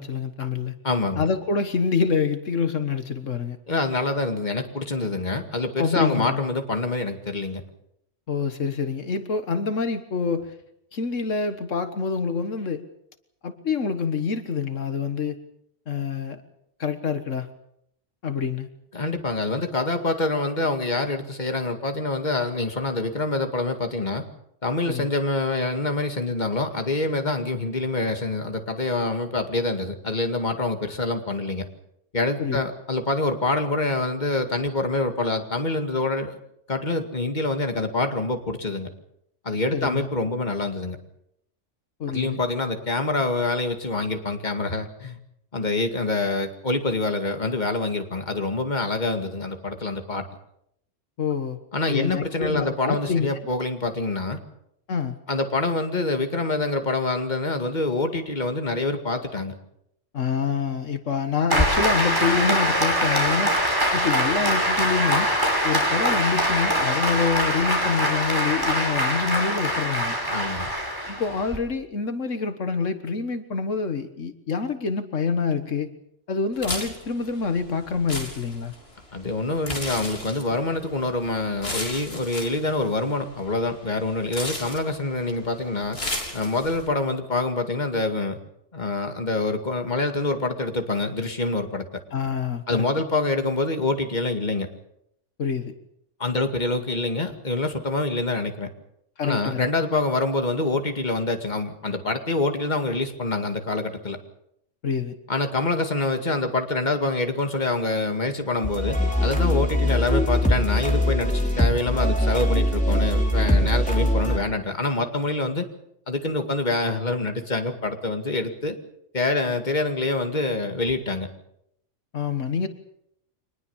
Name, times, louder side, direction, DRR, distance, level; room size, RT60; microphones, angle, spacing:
voice 1, 0.0-0.8 1.2-3.6 5.8-6.4 8.3-10.5 10.9-12.8 13.4-15.4 15.9-16.4 16.8-17.5 18.2-18.7 24.9-25.1 32.4-32.6 39.7-40.1 42.0-42.4 51.2-51.6 51.9-53.3 54.9-55.2 60.1-63.6 63.9-65.3 65.6-70.2 71.1-75.9 76.3-78.7 92.1-92.9 95.4-95.7 99.2-99.7 104.8-105.2 122.1-122.7, left 5 dB, 85° left, 9 dB, 1.8 m, -26 dB
voice 2, 0.8-1.3 3.7-7.6 18.9-24.2 24.6-31.7 32.1-36.4 36.7-38.9 39.4-41.0 42.1-45.2 45.5-50.3 51.7-54.4 55.3-59.5 70.3-70.7 79.1-86.0 86.3-88.4 88.7-91.9 92.7-94.7 96.2-98.7 99.2-104.2 105.3-115.7 116.1-118.8 119.1-121.3, left 2 dB, 35° left, 6 dB, 2.3 m, -26 dB
Applause, 61.5-71.6, equal, 15° right, 5.5 m, -23 dB
sound 1, 76.5-86.9, left 1 dB, 55° left, 4.0 m, -35 dB
sound 2, 108.6-114.4, left 1 dB, 5° left, 3.6 m, -22 dB
25.0 x 20.5 x 7.2 m, 0.75 s
omnidirectional pair, 1.3 m